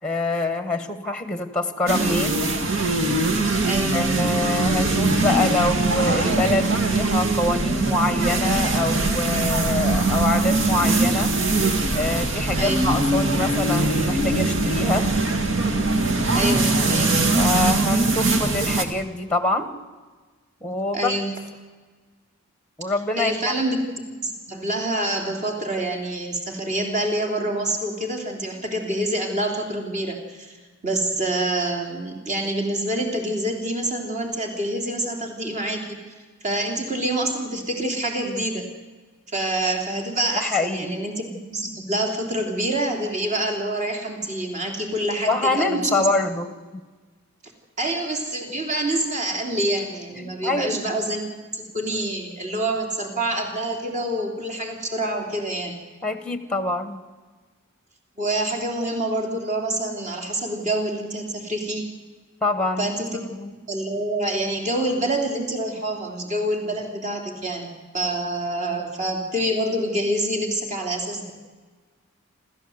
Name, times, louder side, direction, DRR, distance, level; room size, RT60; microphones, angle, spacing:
voice 1, 0.0-2.4 3.9-11.4 11.9-15.1 17.4-19.7 20.6-21.1 22.8-23.5 40.3-41.0 45.3-46.5 50.1-50.8 56.0-57.0 62.4-62.9 63.3-63.5, left 2 dB, 5° left, 9 dB, 1.3 m, -25 dB
sound 1, 1.9-18.8, right 2 dB, 60° right, 2.0 m, -21 dB
voice 2, 3.6-4.1 12.5-12.8 16.3-17.2 20.6-21.3 23.2-23.8 24.2-30.6 30.8-36.0 36.4-38.7 39.3-46.1 47.8-51.2 51.5-55.8 58.2-61.9 62.8-63.4 63.7-67.7 67.9-71.3, right 1 dB, 35° right, 2 dB, 3.3 m, -26 dB
27.5 x 14.0 x 8.0 m, 1.4 s
head